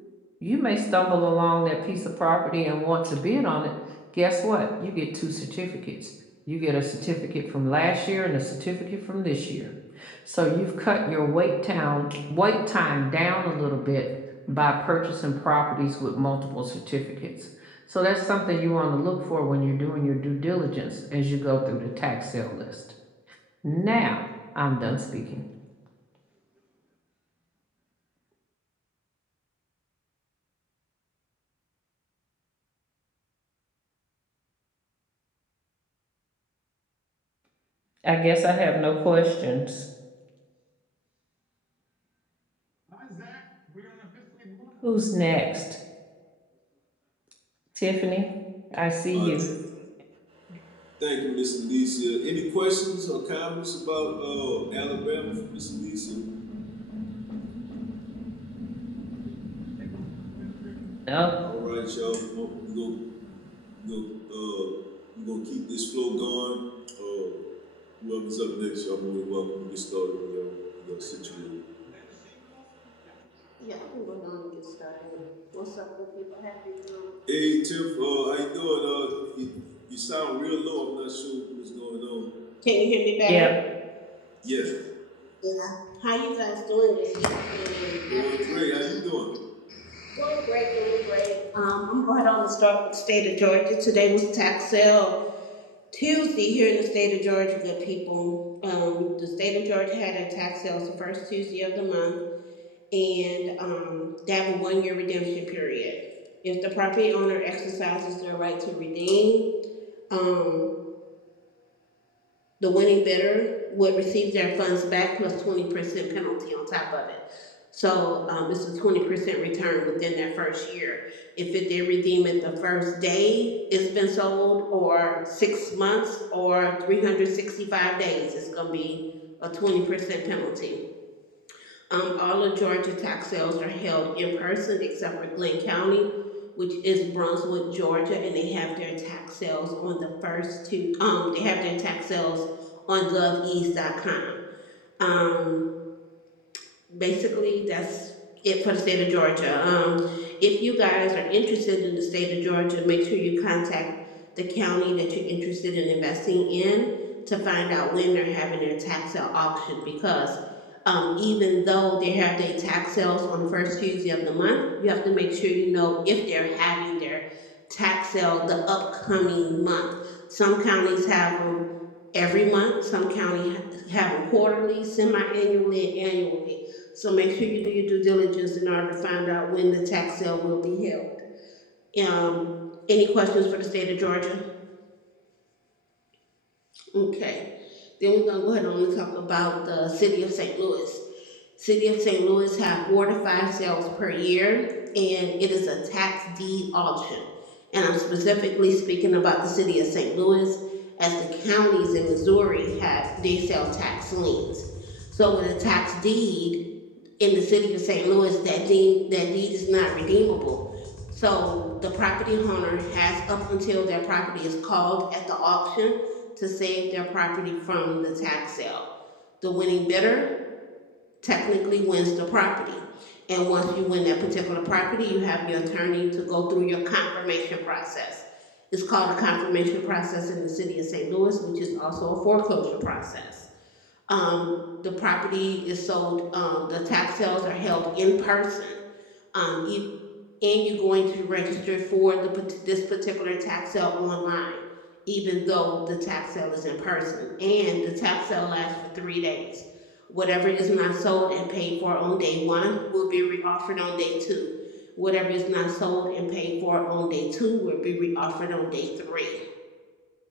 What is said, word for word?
You may stumble along that piece of property and want to bid on it. Guess what? You get two certificates. You get a certificate from last year and a certificate from this year. So you've cut your wait time, wait time down a little bit by purchasing properties with multiple certificates. So that's something you want to look for when you're doing your due diligence as you go through the tax sale list. Now, I'm done speaking. I guess I have no questions. Who's next? Tiffany, I see uh, you. Thank you, Miss Alicia. Any questions or comments about uh, Alabama from Miss Alicia? No. All right, y'all. We're going uh, to keep this flow going. Uh, Whoever's up next, y'all more than welcome to get started when y'all get situated. Yeah, I can go down and get started. What's up with people? Happy doing? Hey, Tiff, uh, how you doing? Uh, you, you sound real low. I'm not sure what's going on. Can you hear me better? Yeah. Yes. Yeah. How you guys doing this evening? Doing great. How you doing? Doing great, doing great. Um, I'm going on to start with the state of Georgia. Today was tax sale Tuesday here in the state of Georgia, good people. Um, the state of Georgia had a tax sale the first Tuesday of the month, and um, they have a one-year redemption period. If the property owner exercises their right to redeem, um, the winning bidder would receive their funds back plus twenty percent penalty on top of it. So um, it's a twenty percent return within that first year. If it, they redeem it the first day it's been sold, or six months, or three hundred sixty-five days, it's going to be a twenty percent penalty. Um, all of Georgia tax sales are held in person except for Glenn County, which is Brunswick, Georgia, and they have their tax sales on the first two, um, they have their tax sales on gov east dot com. Um, basically, that's it for the state of Georgia. Um, if you guys are interested in the state of Georgia, make sure you contact the county that you're interested in investing in to find out when they're having their tax sale auction, because um, even though they have their tax sales on the first Tuesday of the month, you have to make sure you know if they're having their tax sale the upcoming month. Some counties have them every month, some counties have them quarterly, semi-annually, and annually. So make sure you do your due diligence in order to find out when the tax sale will be held. Um, any questions for the state of Georgia? Okay, then we're gonna go ahead on and talk about the city of Saint Louis. City of Saint Louis have four to five sales per year, and it is a tax deed auction. And I'm specifically speaking about the city of Saint Louis, as the counties in Missouri have, they sell tax liens. So with a tax deed, in the city of Saint Louis, that deed, that deed is not redeemable. So the property owner has up until their property is called at the auction to save their property from the tax sale. The winning bidder technically wins the property. And once you win that particular property, you have your attorney to go through your confirmation process. It's called a confirmation process in the city of Saint Louis, which is also a foreclosure process. Um, the property is sold, um, the tax sales are held in person, um, you, and you're going to register for the, this particular tax sale online, even though the tax sale is in person. And the tax sale lasts for three days. Whatever is not sold and paid for on day one will be re-offered on day two. Whatever is not sold and paid for on day two will be re-offered on day three.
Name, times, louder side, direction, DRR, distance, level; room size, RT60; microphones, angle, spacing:
voice 1, 0.4-6.1 6.5-14.1 14.5-22.8 23.6-24.2 24.5-25.4 38.0-39.9 42.9-43.4 43.7-44.1 44.4-44.5 44.8-45.8 47.8-48.3 48.7-49.5 50.5-50.6 59.8-59.9 60.6-60.7 61.1-61.3 71.9-72.0 72.5-72.6 73.7-74.1 83.3-83.5, right 1 dB, 5° right, 0 dB, 0.8 m, -25 dB
voice 2, 49.1-49.5 50.5-56.2 61.4-63.0 63.8-64.8 65.1-73.9 75.0-75.1 75.6-75.8 76.3-79.5 79.9-82.3 84.4-84.7 88.1-89.3, equal, 30° right, 0 dB, 1.8 m, -30 dB
sound 1, 53.9-63.9, left 1 dB, 20° left, 3.3 m, -39 dB
voice 3, 73.6-75.2 75.5-77.1 82.7-83.5 85.4-85.7 86.0-88.6 89.7-95.1 95.9-98.4 98.6-102.2 102.9-106.0 106.4-109.5 110.1-110.7 112.6-129.0 129.4-130.8 131.6-136.1 136.6-142.4 142.9-144.4 145.0-145.7 146.9-148.1 148.4-153.8 154.4-156.9 157.3-160.4 160.9-167.2 167.7-171.6 172.1-181.1 181.9-182.5 182.9-184.5 186.9-187.4 187.7-194.7 194.9-197.3 197.7-200.6 201.0-204.6 205.1-206.5 207.2-210.6 211.2-216.0 216.4-218.8 219.4-220.3 221.2-228.2 228.7-233.2 234.1-234.5 234.8-238.7 239.3-239.9 240.4-244.6 245.1-249.6 250.1-254.5 255.0-259.5, left 1 dB, 45° left, 1 dB, 1.8 m, -24 dB
sound 2, 201.8-205.7 209.6-213.5, right 1 dB, 80° left, 2.1 m, -40 dB
11.0 x 5.3 x 5.5 m, 1.5 s
head